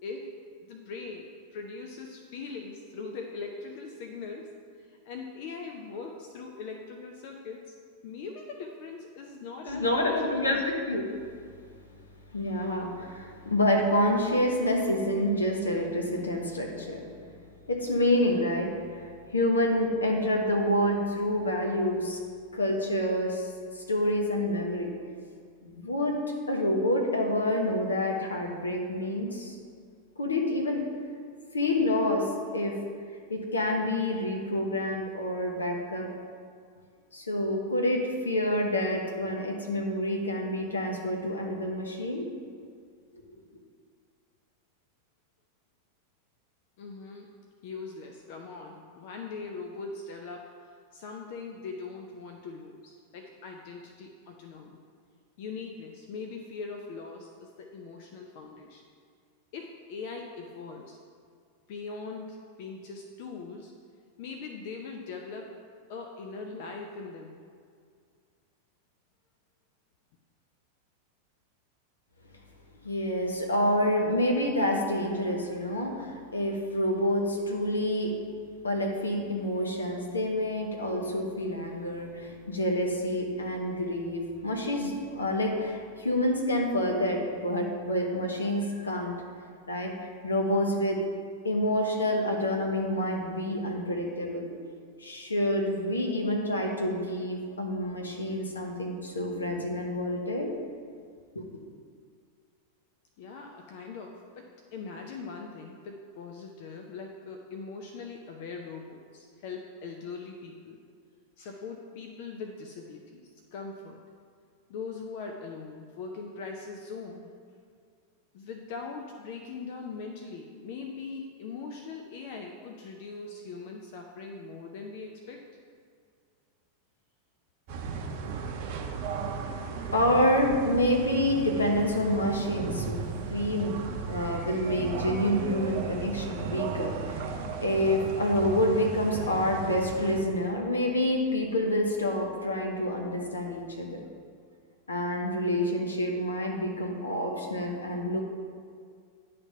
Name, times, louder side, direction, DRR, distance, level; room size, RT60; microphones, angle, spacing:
voice 1, 0.0-0.3 0.6-4.5 4.8-7.7 8.0-10.6 46.8-47.3 47.6-54.8 55.4-58.8 59.5-61.0 61.7-63.7 64.2-65.5 65.9-67.4 103.2-110.8 111.4-114.0 114.7-117.3 118.3-125.6, left 4 dB, 50° left, 2 dB, 0.6 m, -41 dB
voice 2, 9.7-11.1 12.3-17.1 17.7-22.2 22.5-24.9 25.6-26.2 26.5-29.6 30.2-30.8 31.5-32.8 33.3-36.1 37.1-42.3 72.8-78.1 78.6-89.2 89.7-91.0 91.4-94.5 95.0-100.5 101.3-101.4 129.9-133.8 134.1-144.0 144.9-148.2, left 1 dB, 75° left, 1 dB, 1.0 m, -28 dB
sound 1, 127.7-140.2, right 5 dB, 50° right, 0.7 m, -35 dB
9.8 x 3.4 x 5.6 m, 2.1 s
figure-of-eight pair, 90°, 0 cm